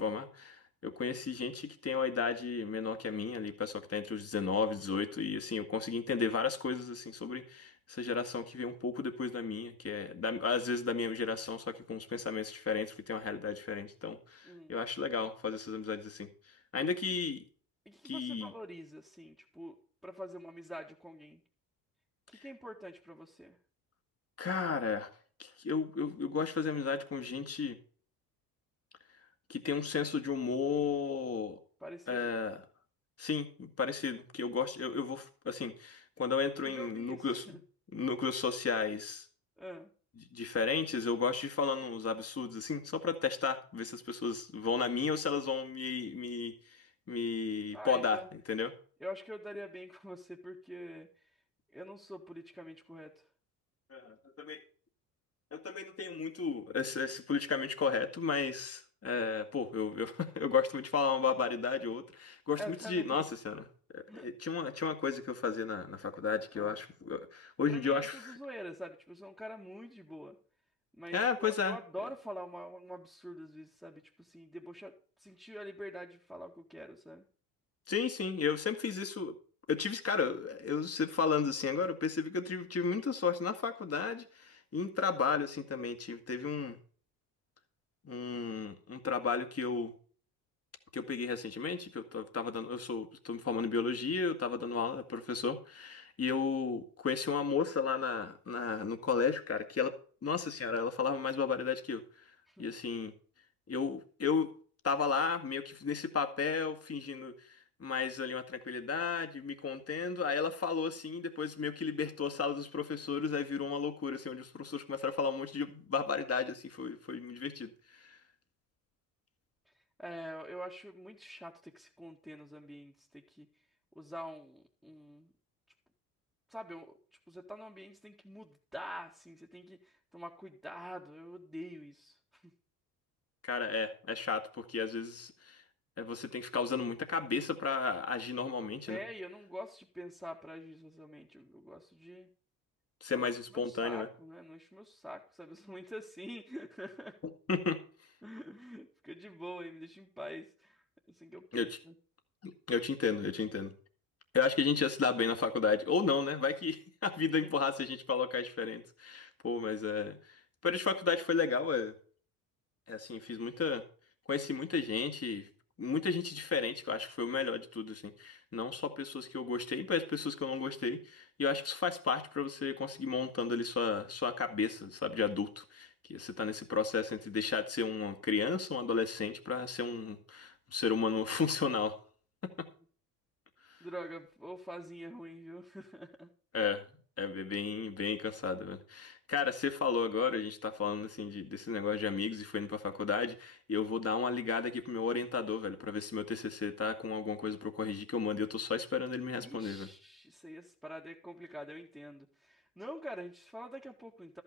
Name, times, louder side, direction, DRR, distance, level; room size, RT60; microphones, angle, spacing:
voice 1, 0.0-16.3 16.7-17.4 18.0-18.5 22.3-22.5 24.4-25.1 25.4-27.8 29.5-31.6 32.1-32.6 33.2-37.4 37.9-39.3 40.3-48.2 48.5-48.7 53.9-54.6 55.5-63.7 63.9-68.3 71.1-71.8 77.9-79.3 79.7-86.8 88.0-89.9 90.9-99.9 100.2-102.0 102.6-103.1 103.7-104.5 104.8-118.2 133.4-135.6 136.0-139.0 143.0-144.1 147.5-147.8 151.5-151.8 152.4-153.7 154.3-161.9 162.9-163.8 164.3-165.5 165.8-181.9 186.5-186.8 187.2-199.9, left 5 dB, 30° left, 6 dB, 1.9 m, -33 dB
voice 2, 14.4-14.8 16.8-17.2 17.9-19.8 20.0-21.4 22.3-23.6 31.8-32.4 36.6-37.6 39.6-39.9 47.7-48.3 49.0-51.4 51.7-53.3 62.6-63.3 64.1-64.3 66.5-66.8 67.7-70.4 71.0-77.3 94.8-94.9 102.5-102.7 119.7-123.7 124.0-125.3 126.5-126.9 127.3-132.5 138.9-142.3 143.1-147.2 148.2-151.9 157.4-157.5 183.8-186.3 199.4-204.4, equal, ahead, -2 dB, 1.8 m, -46 dB
13.5 x 5.8 x 6.9 m, 0.42 s
hypercardioid pair, 55°, 49 cm